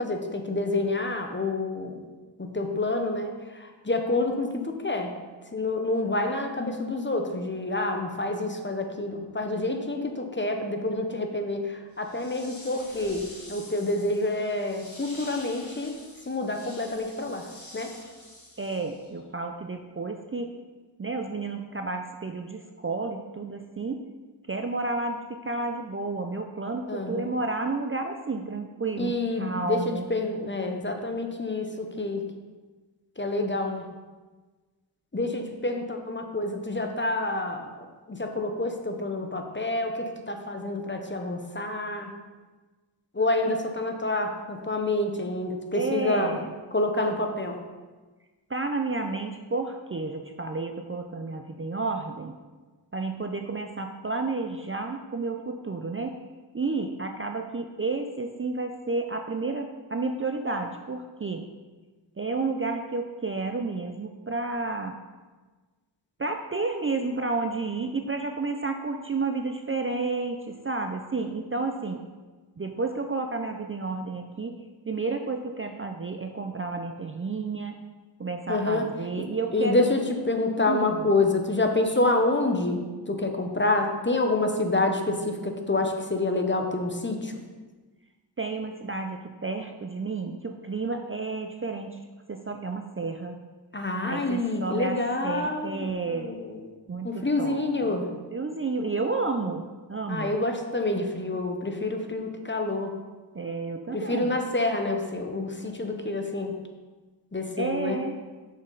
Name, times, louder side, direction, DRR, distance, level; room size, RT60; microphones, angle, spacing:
voice 1, 0.0-2.0 2.4-5.2 5.5-16.0 16.3-17.9 26.9-27.4 29.0-32.2 33.2-33.9 35.1-42.1 43.1-46.4 46.7-47.6 78.5-78.9 79.2-79.3 79.5-80.0 80.3-87.4 93.7-96.6 97.0-98.1 100.1-102.9 103.9-106.6 107.3-108.0, left 2 dB, 25° left, 4 dB, 0.8 m, -28 dB
sound 1, 12.0-19.2, left 1 dB, 40° left, 1.9 m, -47 dB
voice 2, 18.6-20.5 21.0-24.0 24.5-30.1 43.5-43.6 45.7-46.5 48.5-52.3 52.9-56.2 56.5-61.5 62.2-65.0 66.2-72.1 72.6-74.6 74.9-77.8 78.2-79.9 80.6-81.1 88.4-92.0 92.3-93.4 94.0-96.3 96.9-97.9 98.3-99.6 99.9-100.4 103.3-104.4 107.6-108.2, right 3 dB, 30° right, 4 dB, 0.5 m, -31 dB
6.3 x 6.1 x 3.9 m, 1.3 s
wide cardioid pair, 50°, 43 cm